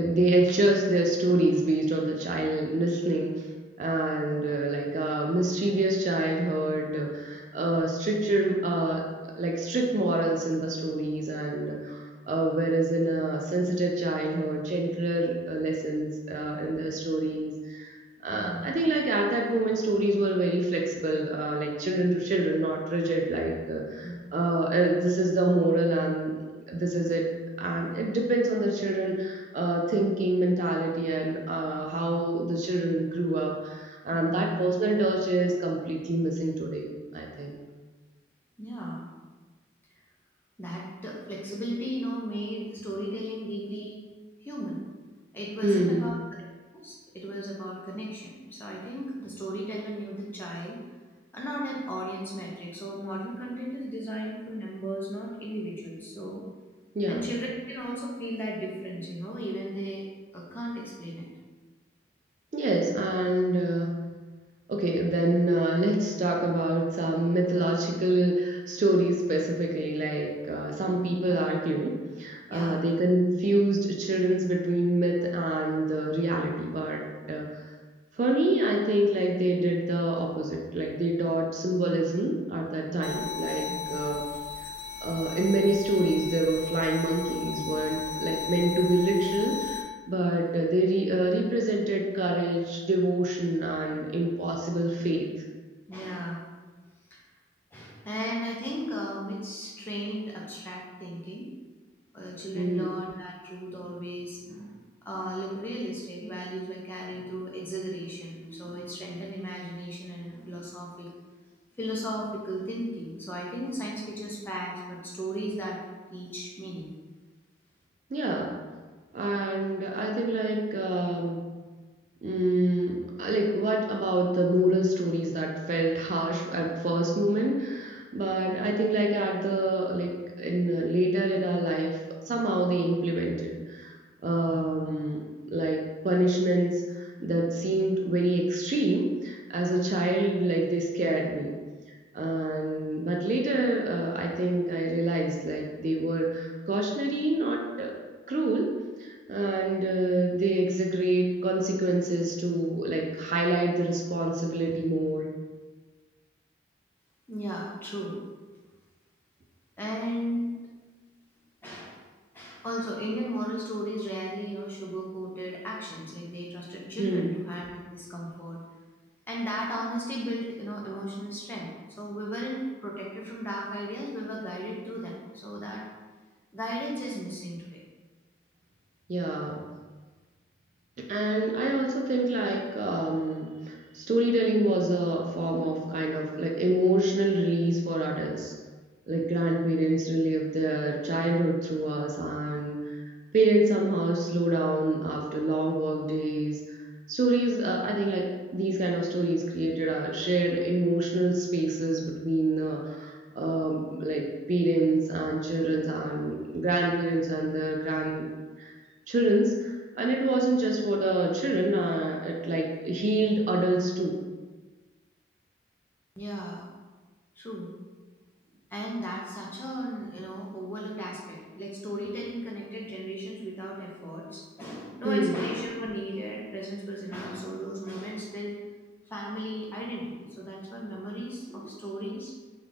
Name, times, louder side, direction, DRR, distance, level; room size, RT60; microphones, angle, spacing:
voice 1, 0.0-3.3 3.8-18.0 18.2-26.4 26.7-27.2 27.6-37.6 45.6-46.1 56.9-57.2 62.5-64.0 64.7-77.7 78.2-84.2 85.0-95.3 102.5-102.9 118.1-118.6 119.1-121.4 122.2-130.1 130.4-132.0 132.3-134.0 134.2-135.2 135.5-141.5 142.1-147.9 148.3-148.7 149.0-155.3 167.0-167.3 179.1-179.5 181.0-188.5 189.1-193.0 193.3-208.3 208.6-208.7 209.1-214.1 225.0-225.4, right 1 dB, 40° right, 1 dB, 0.3 m, -27 dB
voice 2, 7.6-8.0 18.3-18.7 24.0-24.4 34.1-34.5 38.6-39.0 40.6-44.0 44.4-44.8 45.3-46.2 46.7-50.8 51.3-56.4 57.1-60.0 60.3-61.3 71.2-71.4 72.5-72.8 82.9-83.1 83.7-83.8 95.9-96.4 97.1-97.2 97.7-101.5 102.1-111.1 111.8-115.8 116.1-116.9 157.3-158.2 159.8-160.6 161.6-162.0 162.3-168.6 169.3-171.7 172.0-175.8 176.5-177.8 216.2-216.6 217.4-217.7 218.7-228.6 229.1-232.3, equal, 10° left, -3 dB, 0.5 m, -36 dB
sound 1, 83.0-89.8, left 8 dB, 80° left, 0.5 m, -36 dB
3.8 x 2.3 x 3.3 m, 1.3 s
head